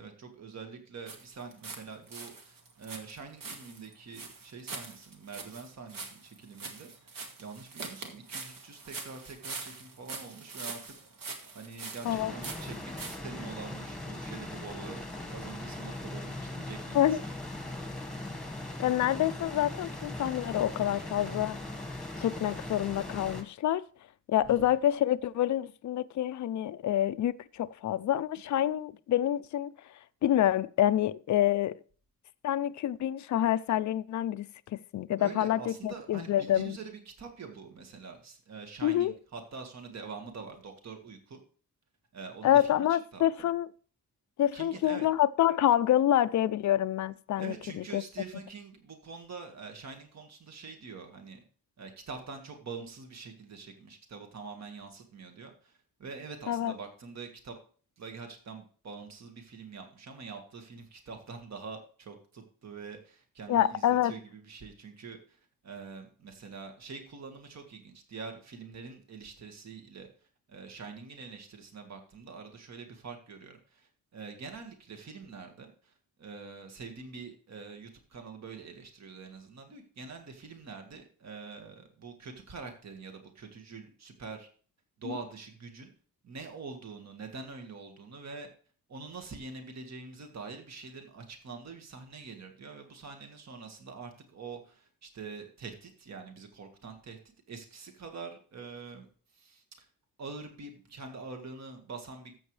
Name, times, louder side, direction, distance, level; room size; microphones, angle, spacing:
voice 1, 0.0-7.1 7.4-10.9 11.5-17.2 24.4-24.8 35.2-41.4 42.1-43.3 44.5-45.1 47.4-51.4 51.8-57.6 58.0-70.1 70.5-84.5 85.0-85.9 86.2-88.5 88.9-97.2 97.5-99.1 99.3-99.9 100.2-102.3, right 4 dB, 45° right, 1.8 m, -45 dB
sound 1, 1.1-1.8 2.1-13.2, right 4 dB, 65° right, 2.1 m, -43 dB
sound 2, 12.0-23.4, left 2 dB, ahead, 1.5 m, -40 dB
voice 2, 18.8-21.6 22.2-23.8 24.3-29.7 30.2-31.8 32.4-34.5 34.9-36.8 38.8-39.1 42.4-43.7 44.4-48.0 56.5-56.7 63.5-64.1 85.1-85.2, left 12 dB, 55° left, 0.5 m, -27 dB
13.5 x 7.7 x 3.3 m
wide cardioid pair, 150°, 36 cm